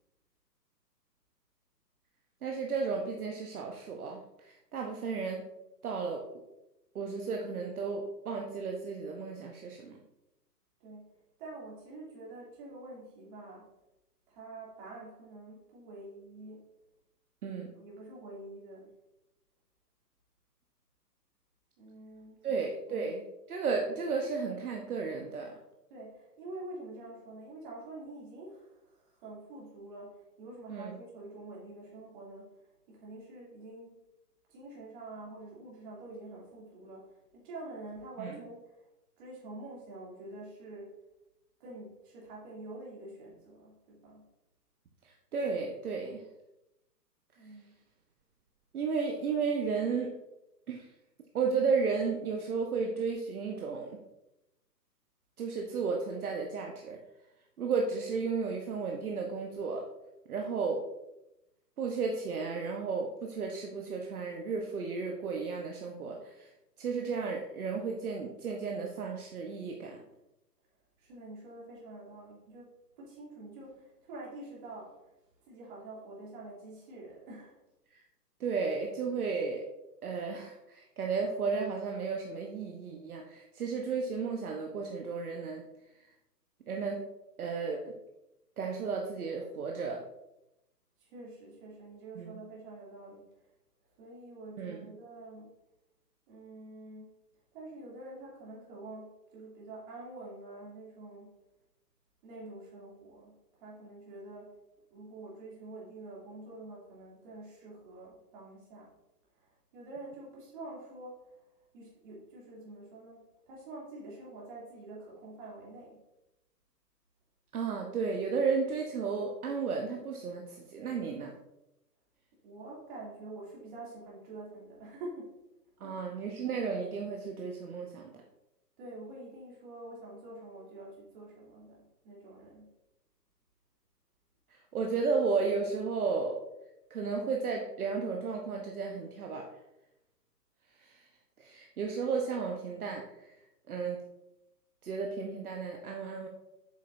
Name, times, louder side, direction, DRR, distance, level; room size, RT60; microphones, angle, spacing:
voice 1, 2.4-5.5 5.8-6.3 6.9-10.0 17.4-17.7 22.4-25.5 30.7-31.0 38.2-38.3 45.0-46.2 48.7-50.1 50.7-50.9 51.3-54.0 55.4-57.0 57.6-59.9 60.3-60.8 61.8-66.5 66.8-70.0 77.9-78.0 78.4-79.7 80.0-85.6 86.7-87.1 87.4-88.0 88.6-90.0 92.2-92.4 94.6-94.9 117.5-121.3 125.8-128.1 134.5-136.4 136.9-139.5 140.8-141.0 141.4-143.3 143.7-144.0 144.8-146.3, right 5 dB, 60° right, 1 dB, 1.0 m, -33 dB
voice 2, 11.4-13.7 14.3-16.7 17.5-18.9 21.8-23.1 25.9-34.0 34.5-38.9 39.2-41.0 41.6-44.3 47.4-47.8 71.0-75.1 75.4-77.6 91.0-93.4 94.0-95.5 96.3-97.2 97.5-101.4 102.2-104.5 104.9-108.9 109.3-116.0 122.4-125.3 125.8-126.0 128.8-132.7, right 2 dB, 30° right, -4 dB, 2.7 m, -47 dB
8.1 x 6.3 x 2.6 m, 0.92 s
hypercardioid pair, 155°, 50 cm